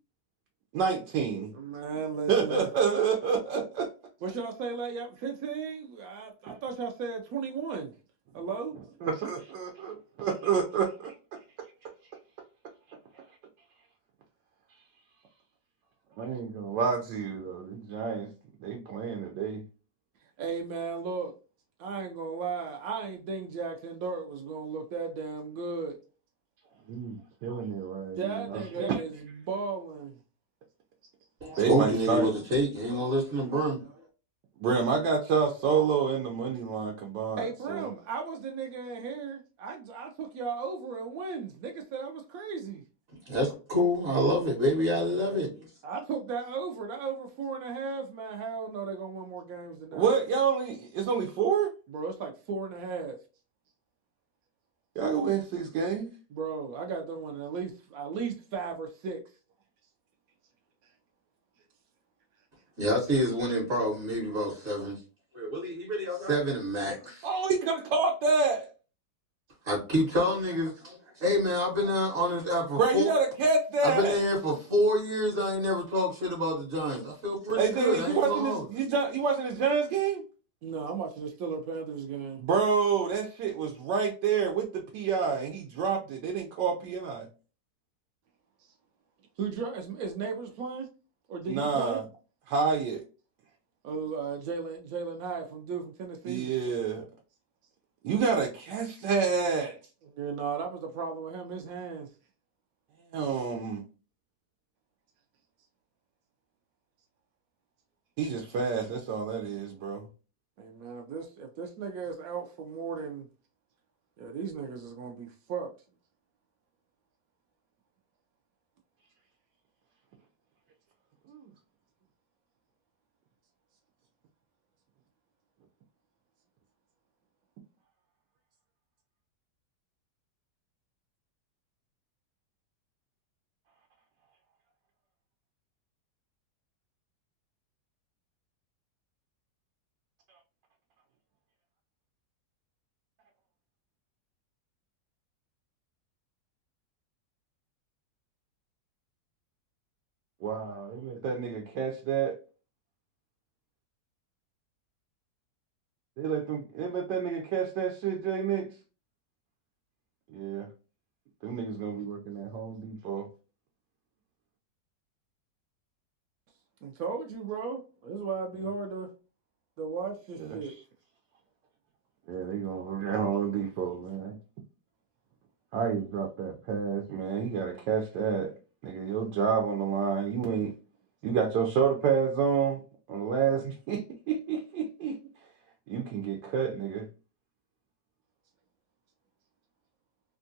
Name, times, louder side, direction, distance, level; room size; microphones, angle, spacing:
voice 1, 0.7-1.5 2.3-3.9 6.5-6.6 9.0-11.1 11.8-11.9 16.2-18.3 18.6-19.6 26.9-29.0 31.6-32.3 34.6-37.8 49.9-51.7 55.0-56.1 67.2-68.7 72.8-74.2 77.6-80.2 82.4-87.3 91.5-92.0 92.5-93.0 96.2-97.0 98.0-99.8 103.1-103.8 108.2-110.0 121.3-121.4 150.4-152.4 156.2-158.7 160.3-160.7 161.4-163.3 170.4-170.6 172.3-174.4 175.7-178.5 178.8-180.7 181.2-182.8 183.1-185.2 185.9-187.1, right 6 dB, 85° right, 1.3 m, -28 dB
voice 2, 1.5-2.7 4.2-7.9 8.3-8.7 20.4-21.4 21.8-26.0 28.2-30.2 37.4-42.8 45.8-50.1 51.9-53.2 56.3-59.2 80.6-82.4 88.6-88.7 89.4-90.9 91.3-92.0 93.8-96.5 100.0-102.1 110.6-113.3 114.2-115.7 166.8-169.1 169.8-170.7, right 5 dB, 70° right, 0.9 m, -35 dB
voice 3, 31.4-33.9 43.3-45.6 62.8-65.0 65.3-67.3 69.6-73.1 73.8-78.6, equal, 45° right, 1.2 m, -28 dB
3.5 x 2.3 x 2.6 m
omnidirectional pair, 1.9 m